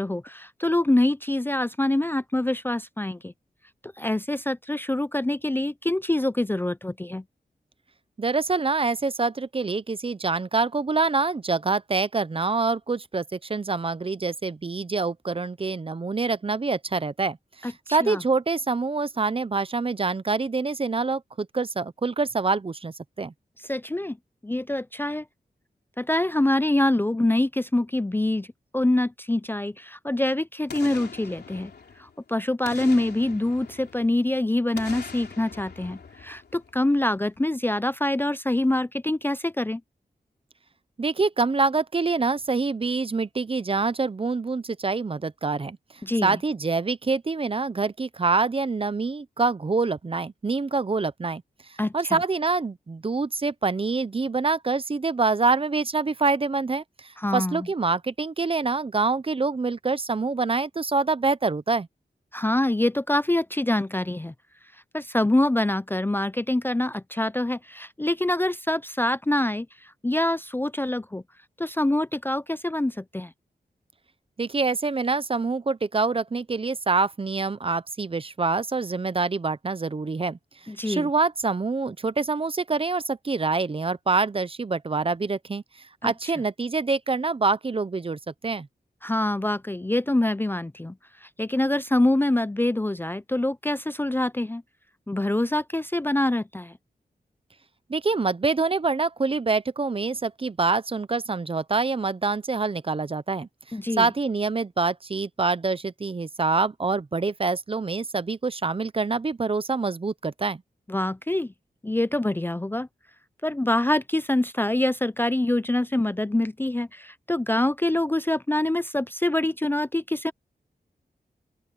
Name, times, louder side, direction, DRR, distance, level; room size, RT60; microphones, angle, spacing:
voice 1, 0.0-3.3 4.0-7.2 17.6-18.2 23.6-24.2 24.4-25.2 26.0-28.5 28.7-31.7 32.0-39.8 46.0-46.4 51.8-52.2 57.2-57.7 62.3-64.3 64.9-71.2 71.6-73.3 80.7-81.1 86.0-86.3 89.0-91.0 91.2-94.6 95.1-96.8 103.7-104.1 110.9-111.5 111.8-112.9 113.4-120.3, left 1 dB, 15° left, 0.4 m, -25 dB
voice 2, 8.2-23.3 41.0-45.8 46.2-51.4 51.7-61.9 74.4-80.4 80.9-85.6 86.0-88.7 97.9-103.5 104.0-110.6, right 4 dB, 35° right, 0.6 m, -26 dB
Boom, 30.7-32.2 32.6-34.3 34.7-37.0 37.4-37.5, left 5 dB, 85° left, 3.3 m, -42 dB
open air
wide cardioid pair, 95°, 17 cm